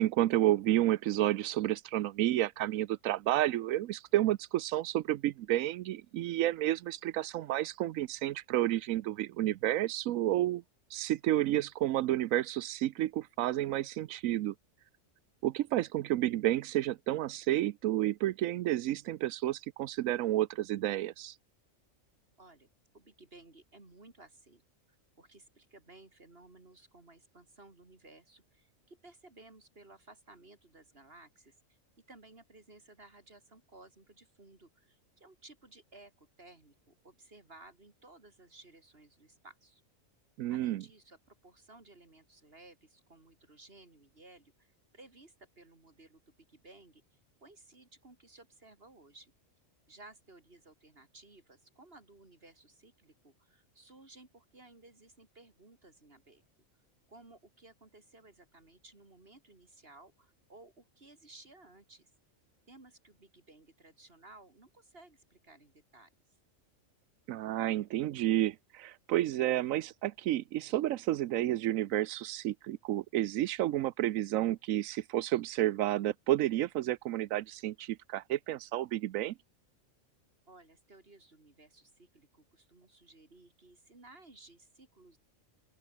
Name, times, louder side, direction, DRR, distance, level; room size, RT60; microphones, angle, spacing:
voice 1, 0.0-10.6 10.9-14.5 15.4-21.3 40.4-40.8 67.3-79.3, right 14 dB, 90° right, 1.0 m, -30 dB
voice 2, 22.4-22.7 22.9-24.6 24.9-31.8 32.1-39.8 40.5-49.3 49.9-56.5 57.1-62.1 62.7-66.1 80.5-85.2, right 2 dB, 45° right, 3.7 m, -57 dB
open air
omnidirectional pair, 1.4 m